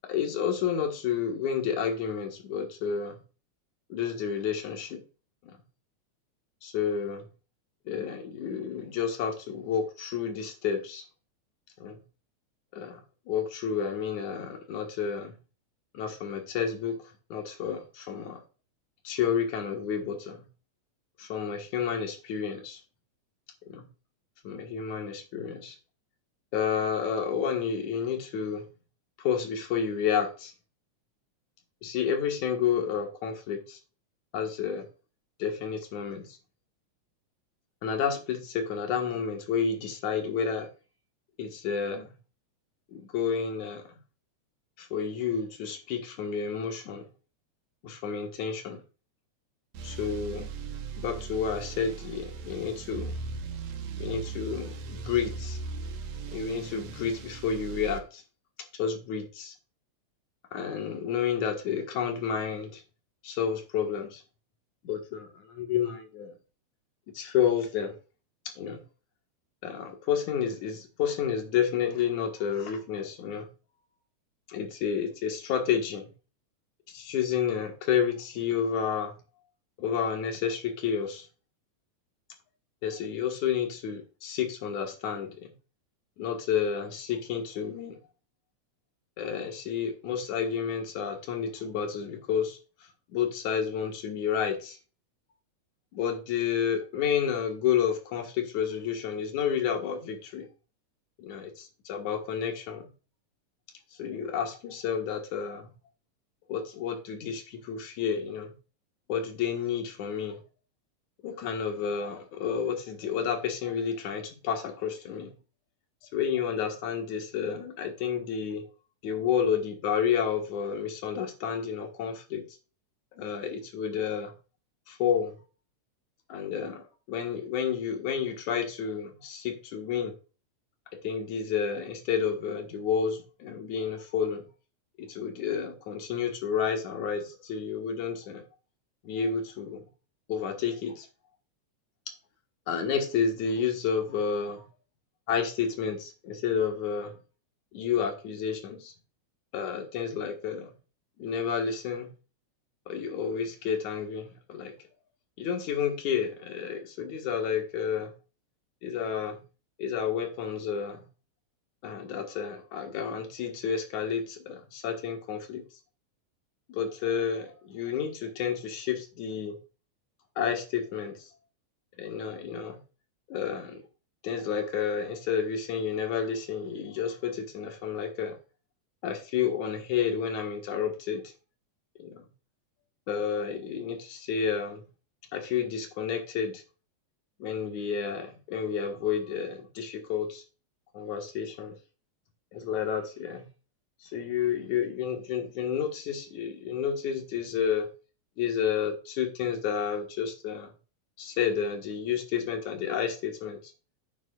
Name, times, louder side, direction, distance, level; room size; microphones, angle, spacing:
voice 1, 0.0-3.2 3.9-5.0 5.4-5.5 6.6-7.3 7.9-11.0 11.8-12.0 12.7-13.0 13.3-15.4 15.9-17.0 17.3-18.4 19.0-20.5 21.2-22.8 23.7-23.9 24.4-25.8 26.5-28.6 29.2-30.5 31.8-33.8 34.3-34.9 35.4-36.4 37.8-40.7 41.4-42.2 42.9-44.0 44.8-47.1 47.8-48.8 49.8-50.5 51.0-53.1 54.0-55.6 56.3-58.2 58.7-59.5 60.5-62.8 63.2-64.2 64.8-66.3 67.1-68.0 68.6-68.8 69.6-73.5 74.5-76.1 76.9-79.1 79.8-81.3 82.8-85.5 86.2-88.0 89.2-92.6 93.1-94.8 95.9-100.5 101.2-102.9 104.0-105.7 106.5-108.5 109.1-110.4 111.2-115.3 116.1-118.7 119.0-122.5 123.2-124.3 124.9-125.4 126.3-130.2 131.0-134.5 135.0-138.4 139.0-139.9 140.3-141.1 142.7-144.6 145.3-147.2 147.7-148.9 149.5-150.7 151.2-152.1 152.9-154.7 155.4-158.1 158.8-159.4 159.8-161.1 161.8-165.6 166.7-169.6 170.4-171.3 172.0-172.8 173.3-173.8 174.2-178.4 179.0-181.2 182.0-182.3 183.1-184.9 185.3-186.6 187.4-190.4 190.9-191.8 192.5-193.5 194.0-197.9 198.4-200.7 201.2-203.6, left 7 dB, 75° left, 2.9 m, -30 dB
sound 1, 49.7-58.0, right 4 dB, 70° right, 2.1 m, -38 dB
9.3 x 9.2 x 2.4 m
omnidirectional pair, 3.5 m